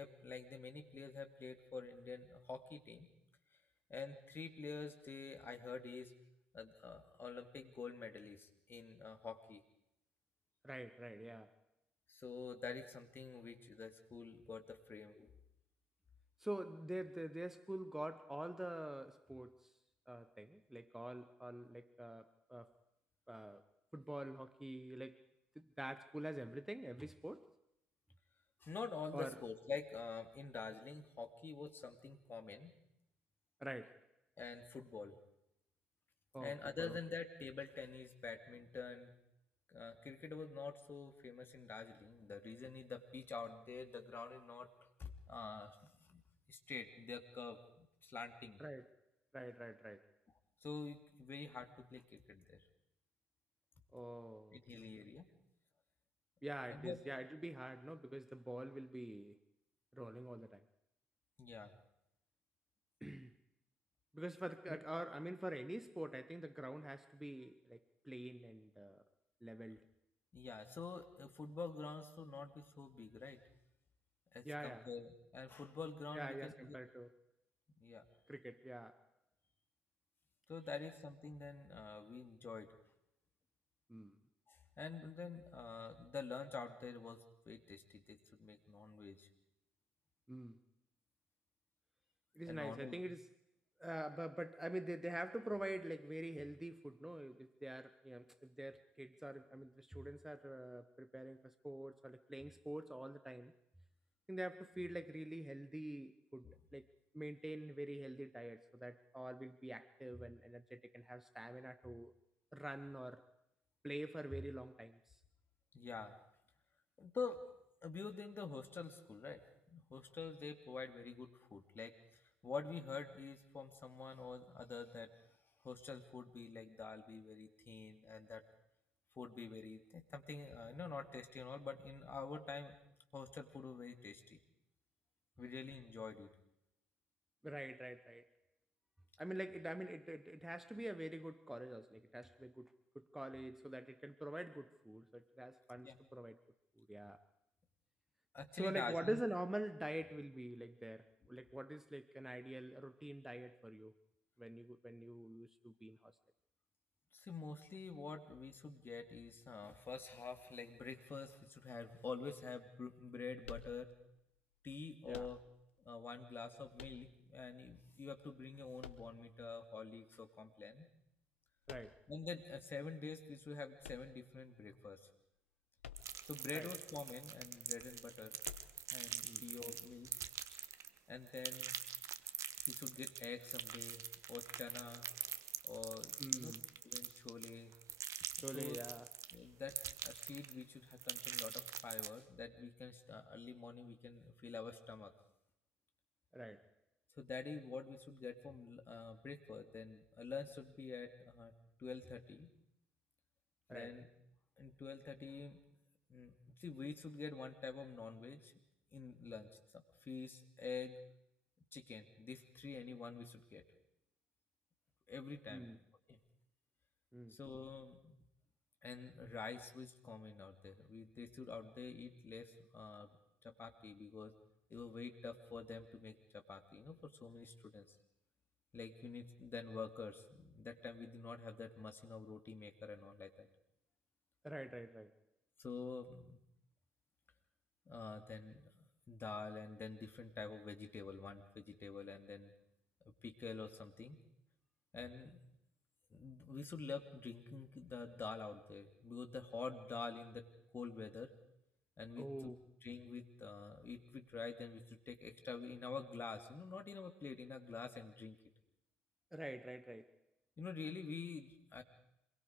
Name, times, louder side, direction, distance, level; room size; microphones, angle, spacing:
voice 1, 0.0-3.1 3.9-6.1 6.5-9.6 12.1-15.3 28.6-32.7 34.4-35.1 36.4-39.1 39.7-44.7 45.0-46.2 46.5-48.6 50.6-52.7 54.5-55.3 56.7-57.0 61.4-61.7 64.7-64.8 70.3-73.4 74.3-76.8 77.8-78.0 80.5-82.7 84.5-89.3 92.5-93.0 115.7-116.1 117.0-117.4 117.8-119.4 119.7-125.1 125.6-128.4 129.2-132.8 133.1-134.4 135.4-136.3 145.7-146.0 148.3-149.2 157.1-163.9 164.6-165.4 165.8-170.9 172.1-175.1 176.2-178.4 178.9-180.1 181.1-181.7 182.6-184.0 184.3-185.1 185.6-186.5 186.8-187.7 188.5-188.8 189.3-195.1 197.1-201.5 201.8-202.5 203.7-204.1 204.6-205.6 206.1-208.5 208.9-211.0 211.7-213.6 215.1-215.7 216.1-216.2 217.3-218.2 218.8-223.1 223.4-224.3 224.7-228.0 228.7-233.5 235.6-236.4 237.9-242.5 243.2-244.2 244.9-245.4 246.1-250.5 250.7-251.3 252.0-252.5 252.8-258.4 260.6-261.8, left 4 dB, 35° left, 3.1 m, -48 dB
voice 2, 10.6-11.6 16.4-19.8 20.1-22.8 23.3-23.6 23.9-25.2 25.5-27.5 29.1-29.4 33.6-34.1 36.3-37.0 48.6-48.9 49.3-50.1 53.9-54.8 56.4-59.4 59.9-60.6 63.0-63.3 64.1-69.0 69.4-69.9 74.4-74.9 76.1-77.1 78.3-79.0 83.9-84.2 90.3-90.6 92.3-93.3 93.8-103.5 104.3-106.9 107.1-112.1 112.5-113.4 113.8-115.2 137.4-138.3 139.2-146.4 146.8-147.3 148.5-153.9 154.4-156.1 165.1-165.3 171.7-172.0 176.5-176.7 179.3-179.4 186.2-186.6 188.4-189.1 196.3-196.7 203.7-203.9 215.5-215.8 217.1-217.4 234.4-235.1 252.2-252.6 259.3-260.2, right 1 dB, 5° right, 1.1 m, -47 dB
sound 1, 163.4-164.2 165.1-165.8 166.8-167.5 168.8-169.6 171.7-172.2 173.8-174.7 175.8-176.4 176.6-176.7 178.4-179.1, left 8 dB, 90° left, 0.9 m, -53 dB
sound 2, 176.0-181.0 181.3-189.3 189.7-190.6 190.9-192.1, right 9 dB, 50° right, 1.6 m, -44 dB
27.0 x 22.5 x 4.9 m
hypercardioid pair, 60°, 7 cm